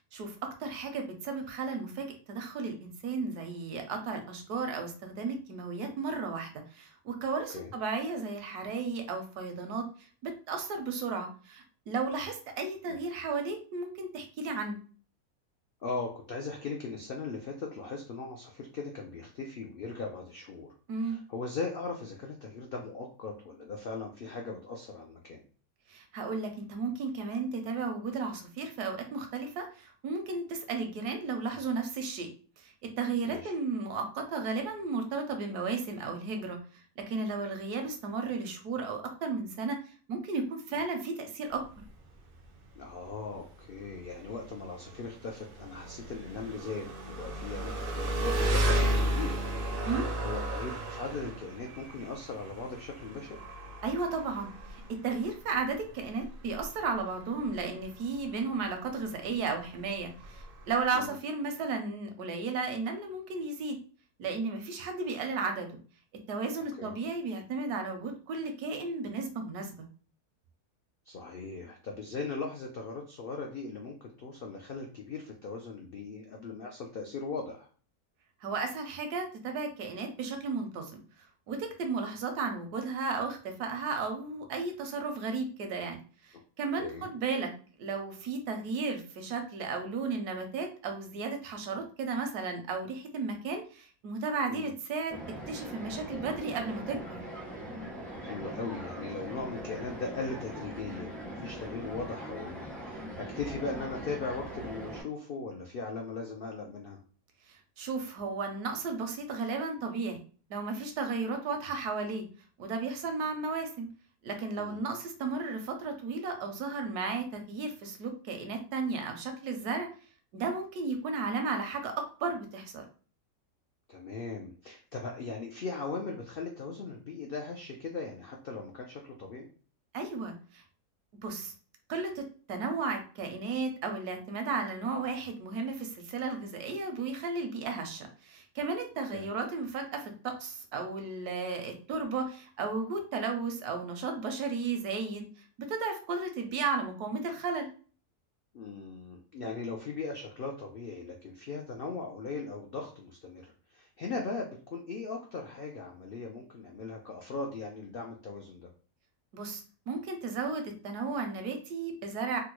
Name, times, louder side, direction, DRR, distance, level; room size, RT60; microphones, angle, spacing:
voice 1, 0.1-9.8 10.2-14.8 20.9-21.2 25.9-32.3 32.6-36.6 37.1-39.8 40.1-41.6 49.9-50.1 53.8-63.8 64.2-65.7 66.3-69.9 78.4-81.0 81.5-87.5 87.8-95.1 95.5-97.2 107.5-110.2 110.5-112.2 112.6-113.9 114.2-119.9 120.3-122.8 129.9-130.6 131.2-131.5 131.9-132.2 132.5-145.3 145.7-147.7 159.3-162.4, right 4 dB, 85° right, 5 dB, 1.2 m, -34 dB
voice 2, 15.8-20.7 21.0-25.4 33.2-33.5 40.7-40.8 42.8-53.4 60.9-61.2 66.8-66.9 71.1-77.7 86.8-87.1 94.5-94.7 98.2-107.0 114.6-114.8 123.9-129.5 139.1-139.3 148.5-158.7, left 4 dB, 80° left, 1 dB, 0.5 m, -39 dB
Engine, 41.5-61.1, right 1 dB, 65° right, 0.5 m, -35 dB
sound 1, 95.1-105.0, right 1 dB, ahead, 0.4 m, -41 dB
3.6 x 2.2 x 3.0 m, 0.40 s
omnidirectional pair, 1.6 m